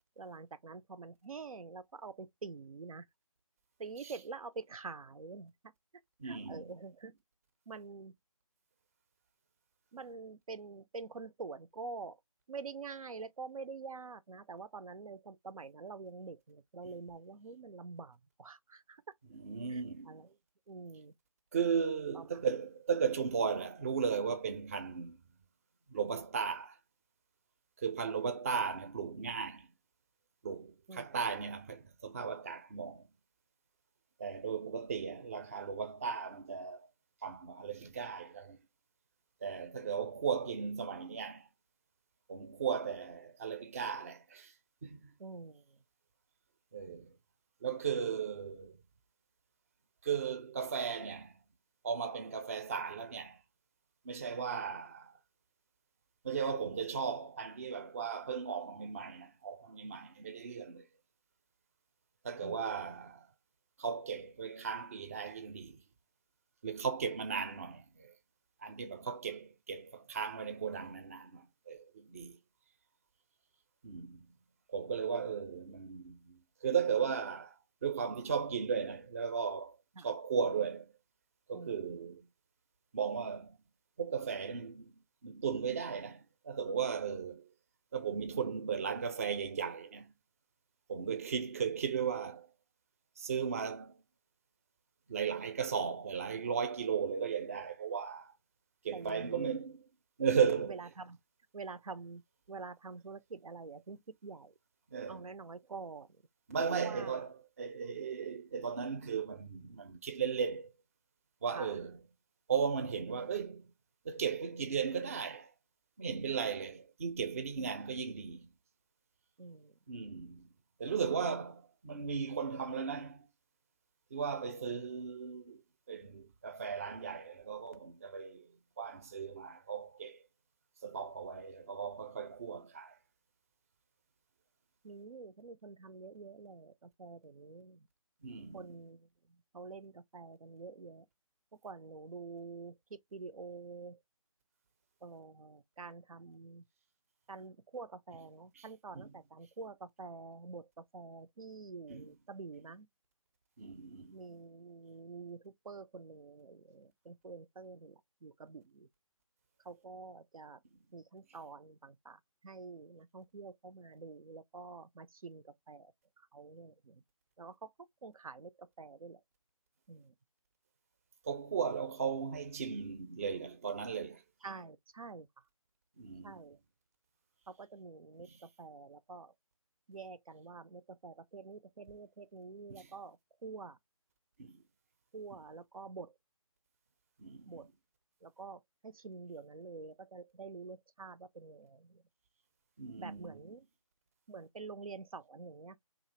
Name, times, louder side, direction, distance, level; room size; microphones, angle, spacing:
voice 1, 0.2-3.0 3.8-5.5 6.2-7.2 7.7-8.1 9.9-12.2 12.5-19.0 19.7-19.8 20.1-20.3 20.7-21.1 22.1-22.2 30.9-31.1 45.2-45.6 46.9-47.0 62.4-62.6 69.1-69.2 80.0-80.1 81.5-82.0 98.9-99.6 100.7-101.2 101.5-102.2 102.5-104.5 105.1-106.1 106.7-107.1 111.5-111.8 117.6-117.7 119.4-119.7 134.8-137.9 138.5-139.1 139.5-141.1 141.6-144.0 145.0-146.6 147.3-152.9 154.1-158.9 159.7-160.6 160.9-165.9 166.3-167.0 167.4-167.7 168.0-169.2 169.9-170.1 174.4-175.3 176.2-176.6 177.5-179.3 179.9-183.2 183.4-183.8 185.1-186.1 187.5-187.7 188.2-192.0 193.0-193.7 194.3-195.8, right 4 dB, 90° right, 0.4 m, -47 dB
voice 2, 6.2-6.7 16.8-17.0 19.3-20.2 21.5-25.2 25.9-26.8 27.8-29.7 30.4-33.1 34.2-36.9 37.2-38.6 39.4-41.5 42.3-44.5 44.8-45.1 46.7-47.2 47.6-48.8 50.0-51.4 51.8-53.4 54.0-55.2 56.2-60.9 62.2-63.3 63.8-65.8 66.6-68.1 68.6-72.4 73.8-74.3 74.7-80.9 81.5-82.3 82.9-83.6 84.0-87.5 87.9-90.1 90.9-92.5 93.2-94.0 95.1-98.3 98.8-99.8 100.2-100.9 104.9-105.3 106.5-110.7 111.4-112.0 112.5-113.7 114.0-115.5 116.0-118.5 119.9-120.5 120.8-123.3 124.1-125.6 125.9-128.5 128.8-130.2 130.8-133.0 138.2-138.7 148.5-148.7 148.9-149.2 151.9-152.1 153.6-154.2 171.2-174.2 176.0-176.5 178.2-178.4 182.7-182.9 184.4-184.6 185.3-185.4 187.2-187.7 192.8-193.4, right 6 dB, 25° right, 0.4 m, -36 dB
2.9 x 2.4 x 3.0 m
figure-of-eight pair, 150°, 18 cm